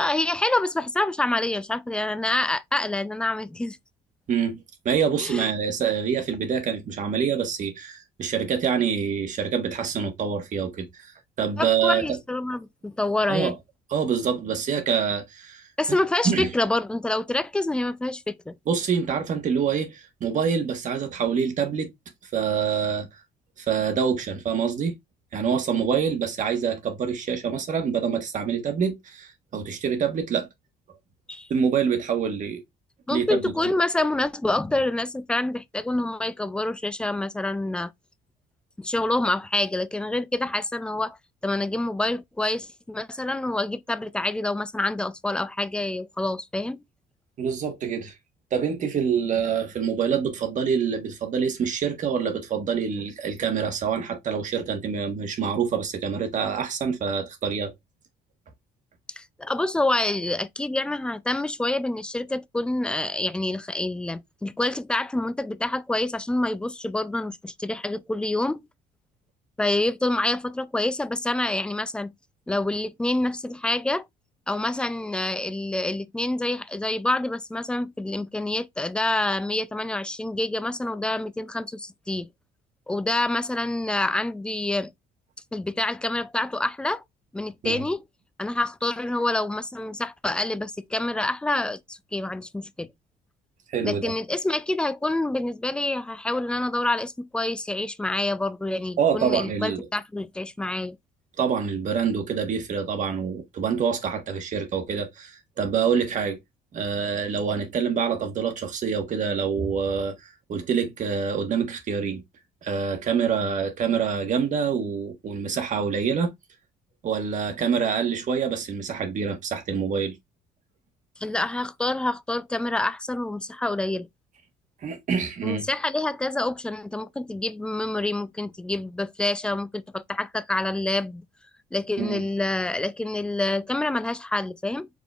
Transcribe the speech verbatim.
آه، هي حلوه بس بحسها مش عمليه، مش عارفه ليه. انا أ- اقلق ان انا اعمل كده. مم. ما هي بص، ما س- هي في البدايه كانت مش عمليه، بس الشركات يعني الشركات بتحسن وتطور فيها وكده. طب طب كويس طالما مطوره يعني. اه اه بالظبط. بس هي ك بس ما فيهاش فكره برضو، انت لو تركز هي ما فيهاش فكره. بصي، انت عارفه انت اللي هو ايه، موبايل بس عايزه تحوليه لتابلت. ف فده اوبشن، فاهم قصدي؟ يعني هو اصلا موبايل بس عايزه تكبري الشاشه مثلا، بدل ما تستعملي تابلت او تشتري تابلت، لا، الموبايل بيتحول ل ممكن لتابلت. تكون مثلا مناسبه اكتر للناس اللي فعلا بيحتاجوا ان هم يكبروا شاشه مثلا شغلهم او حاجه، لكن غير كده حاسه ان هو طب انا اجيب موبايل كويس مثلا واجيب تابلت عادي لو مثلا عندي اطفال او حاجه وخلاص، فاهم. بالظبط كده. طب انت في ال- في الموبايلات بتفضلي ال- بتفضلي اسم الشركه، ولا بتفضلي ال- الكاميرا؟ سواء حتى لو شركه انت م- مش معروفه بس كاميرتها احسن فتختاريها. بص هو اكيد يعني ههتم شويه بان الشركه تكون آه، يعني الخ- ال- الكواليتي بتاعه المنتج بتاعها كويس، عشان ما يبصش برضه انا مش بشتري حاجه كل يوم، فيفضل معايا فتره كويسه. بس انا يعني مثلا لو الاتنين نفس الحاجه، او مثلا آه، ال- الاتنين زي زي بعض، بس مثلا في الامكانيات ده مية وتمنية وعشرين جيجا مثلا وده ميتين وخمسة وستين، وده مثلا عندي البتاع الكاميرا بتاعته احلى من مم. التاني، انا هختار ان هو لو مثلا مساحته اقل بس الكاميرا احلى، اتس اوكي ما عنديش مشكله. حلو ده. لكن الاسم اكيد هيكون بالنسبه لي، هحاول ان انا ادور على اسم كويس يعيش معايا برضو، يعني اه تكون طبعا الكواليتي ال... بتاعته اللي تعيش معايا. طبعا البراند وكده بيفرق طبعا، وتبقى انت واثقه حتى في الشركه وكده. طب اقول لك حاجه، آه لو هنتكلم بقى على تفضيلات شخصيه وكده، لو آه قلت لك آه قدامك اختيارين، آه كاميرا كاميرا جامده و... والمساحه قليله، ولا كاميرا اقل شويه بس المساحه كبيره، مساحه الموبايل؟ لا هختار هختار كاميرا احسن ومساحه قليله. المساحه ليها كذا اوبشن، انت ممكن تجيب ميموري، ممكن تجيب فلاشه، ممكن تحط حاجتك على اللاب، لكن ال لكن الكاميرا ملهاش حل، فاهم.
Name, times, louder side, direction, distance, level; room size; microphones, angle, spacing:
voice 1, 0.0-3.8 5.2-5.5 11.6-13.5 15.8-18.6 31.3-31.5 33.1-37.9 38.8-41.2 41.4-46.8 59.2-68.6 69.6-72.1 72.5-74.1 74.5-82.3 82.9-84.9 85.5-87.0 87.3-88.0 88.4-92.9 93.8-101.0 121.2-124.1 125.4-131.2 131.7-134.9, left 2 dB, 5° left, 0.4 m, -27 dB
voice 2, 4.3-4.6 4.8-11.1 11.4-12.2 13.3-13.5 13.9-15.6 16.2-16.5 18.7-21.9 22.3-23.1 23.6-24.9 25.3-30.5 31.5-32.6 33.1-33.7 47.4-48.1 48.5-57.7 87.6-87.8 93.7-94.1 99.0-99.8 101.4-106.4 106.7-112.2 112.6-116.3 117.0-120.1 124.8-125.7 132.0-132.2, right 6 dB, 50° right, 1.3 m, -26 dB
4.9 x 3.6 x 2.4 m
cardioid pair, 110°, 17 cm